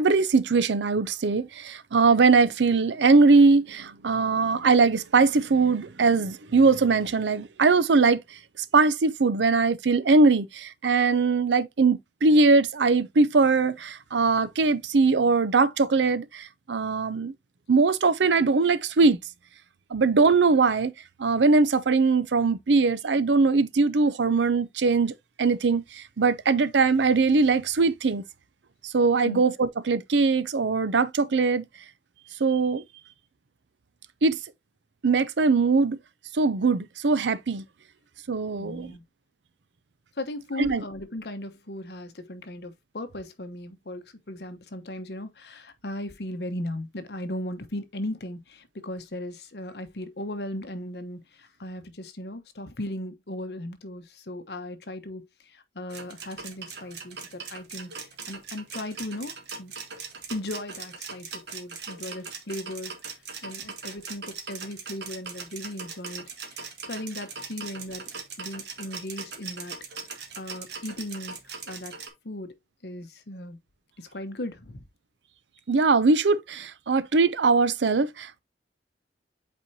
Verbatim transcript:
every situation, I would say. Uh, when I feel angry, uh, I like spicy food, as you also mentioned. Like, I also like spicy food when I feel angry. And like in periods, I prefer uh, KFC or dark chocolate. um, Most often I don't like sweets, but don't know why. Uh, when I'm suffering from periods, I don't know, it's due to hormone change, anything. But at the time, I really like sweet things, so I go for chocolate cakes or dark chocolate. So it's makes my mood so good, so happy. So Yeah. So I think I food, like. uh, different kind of food has different kind of purpose for me. For ex- for example, sometimes you know, I feel very numb that I don't want to feel anything because there is uh, I feel overwhelmed and then I have to just you know stop feeling overwhelmed. Too. So I try to uh, have something spicy so that I can and, and try to you know enjoy that spicy food, enjoy the flavor and everything of every flavor and then really enjoy it. So I think that feeling that being engaged in that uh, eating uh, that food is uh, is quite good. Yeah, we should uh, treat ourselves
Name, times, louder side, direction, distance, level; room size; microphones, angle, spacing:
voice 1, 0.0-8.2 8.7-17.3 17.7-19.2 19.9-20.9 21.2-28.2 28.8-31.6 32.4-32.8 34.2-34.4 35.0-36.0 36.3-37.6 38.3-38.9 40.6-40.8 75.7-78.4, right 4 dB, 85° right, 0.6 m, -21 dB
voice 2, 38.6-39.0 40.2-57.9 58.3-59.3 59.6-59.7 60.3-63.0 63.4-68.1 68.4-69.7 70.3-71.9 72.2-72.6 72.8-73.6 74.0-74.8, left 1 dB, 65° left, 1.0 m, -37 dB
sound 1, 55.9-72.1, right 5 dB, 70° right, 1.5 m, -40 dB
8.2 x 4.3 x 2.8 m
head